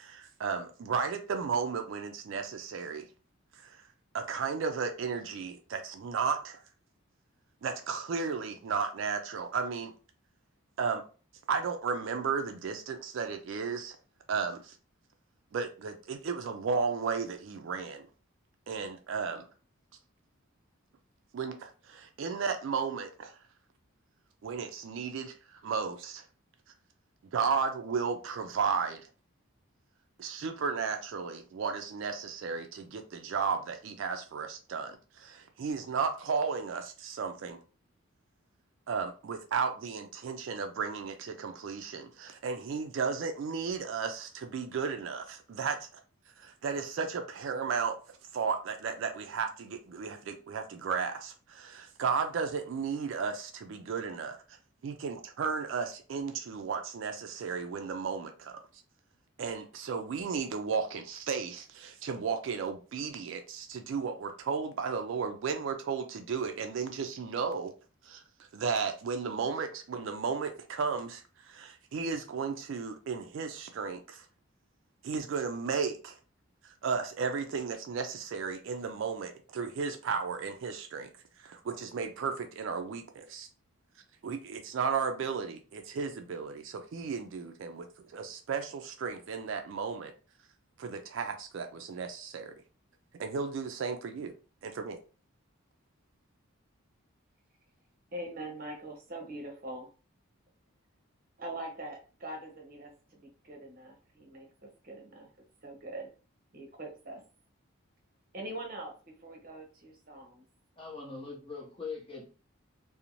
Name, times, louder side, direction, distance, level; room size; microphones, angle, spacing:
voice 1, 0.0-3.1 3.6-3.8 4.1-6.6 7.6-9.9 10.8-11.0 11.5-14.0 14.3-14.8 15.5-18.1 18.7-19.4 21.3-23.4 24.4-26.2 27.3-29.0 30.2-37.6 38.9-46.0 46.4-54.4 54.8-58.6 59.4-67.7 68.0-68.2 68.5-74.3 75.0-76.2 76.6-81.1 81.4-83.5 84.2-90.1 90.8-92.5 93.2-94.3 94.6-95.0, right 5 dB, 60° right, 0.3 m, -34 dB
voice 2, 98.1-99.9 101.4-102.9 103.2-105.3 105.6-106.1 106.5-107.2 108.3-110.4, right 1 dB, 40° right, 0.7 m, -43 dB
voice 3, 110.8-112.3, left 4 dB, 25° left, 0.7 m, -41 dB
2.5 x 2.0 x 2.9 m
head